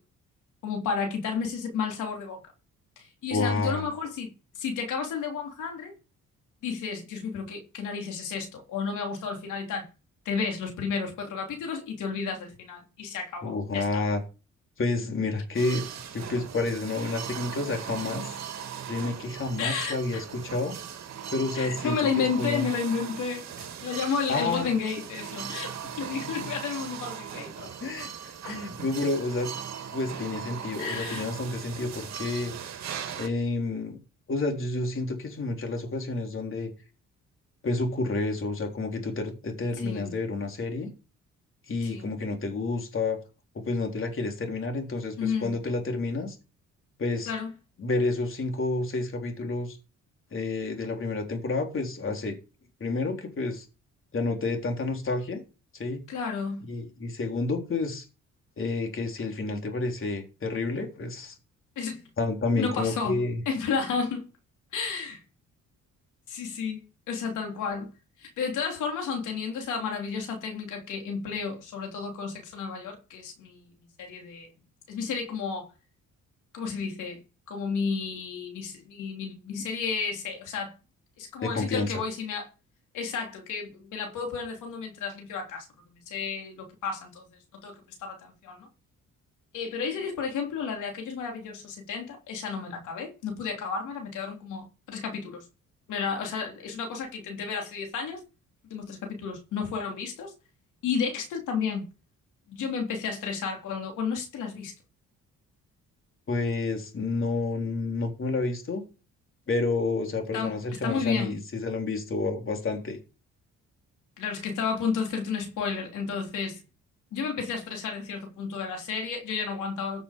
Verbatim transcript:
como para quitarme ese mal sabor de boca. Y o sea, wow. tú a lo mejor si, si te acabas el de cien, dices, Dios mío, pero qué, qué narices es esto, o no me ha gustado el final y tal. Te ves los primeros cuatro capítulos y te olvidas del final, y se acabó, ya está. Wow. Pues mira que, que pues parece una buena técnica, o sea, jamás, créeme que jamás la había escuchado, pero o sea, no me la inventé, como... me la inventé, lo llamo el, ah. el Golden Gate, eso, le dije, voy a hacer un Golden Gate. No, pero, o sea, pues tiene sentido, o sea, tiene bastante sentido porque, eh, o sea, yo, yo siento que son muchas las ocasiones donde, pues ocurre eso, o sea, como que tú te, te terminas sí. de ver una serie y sí. como que no te gusta, o pues no te la quieres terminar, entonces pues mm. cuando te la terminas, pues claro. ver esos cinco o seis capítulos eh, de la primera temporada, pues hace, primero que pues ya no te dé tanta nostalgia, ¿sí? Claro. Y, y segundo, pues eh, que si el final te parece terrible, pues es, también no pasó, que... en plan, sí, sí, o sea, tal cual. Pero de todas formas, aun teniendo esa maravillosa técnica que empleo, sobre todo con Sexo en Nueva York, que es mi, mi serie de... Es mi serie como... ¿Cómo se dice? Como mi... Mi, mi, mi serie... O sea, es como de el sitio al que voy si me... Ha... Exacto, que me la puedo poner de fondo mientras limpio la casa, porque me sé lo que pasa, entonces no tengo que prestar atención, ¿no? Eh, pero hay series, por ejemplo, la de Aquellos Maravillosos setenta, esa no me la acabé, no pude acabármela, me quedaron como tres capítulos. La, o sea, es una cosa que intenté ver hace diez años, los últimos tres capítulos no fueron vistos. Y Dexter también. Yo me empecé a estresar cuando... Bueno, no sé si te la has visto. Pues no, no me la he visto, pero, o sea, personas cercanas a mí sí se la han visto bastante. Claro, es que estaba a punto de hacerte un spoiler, entonces yo me empecé a estresar en cierto punto de la serie, yo ya no aguantaba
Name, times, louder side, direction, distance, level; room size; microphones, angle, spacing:
voice 1, 0.6-2.4 3.0-5.9 6.6-9.9 10.3-14.0 19.6-20.0 21.6-27.7 28.5-28.6 30.8-31.3 39.8-40.1 41.8-42.1 45.2-45.5 47.3-47.5 56.1-56.7 61.8-62.0 62.6-63.2 63.5-64.3 64.7-65.2 66.3-66.8 67.1-67.9 68.2-74.5 74.9-75.7 76.5-77.2 77.5-80.7 81.2-82.5 82.9-87.3 87.5-88.7 89.5-95.4 95.9-98.2 98.7-100.3 100.8-101.9 102.5-104.7 110.3-110.5 110.8-111.4 114.2-116.6 117.1-120.0, left 5 dB, 80° left, 3.5 m, -32 dB
voice 2, 3.3-3.9 13.4-14.2 14.8-15.9 16.1-18.3 18.9-20.7 21.3-22.7 24.3-24.7 26.2-26.5 27.8-29.5 29.9-32.5 33.2-34.0 34.3-36.7 37.6-40.9 41.7-43.2 43.6-46.4 47.0-47.3 47.8-49.8 50.3-52.4 52.8-53.7 54.1-55.4 55.7-56.0 56.7-58.1 58.6-61.4 62.2-63.4 81.4-82.0 106.3-108.8 109.5-113.0, left 3 dB, 45° left, 3.7 m, -30 dB
sound 1, 15.5-33.3, right 8 dB, 65° right, 2.1 m, -39 dB
14.5 x 6.9 x 5.2 m
cardioid pair, 90°, 30 cm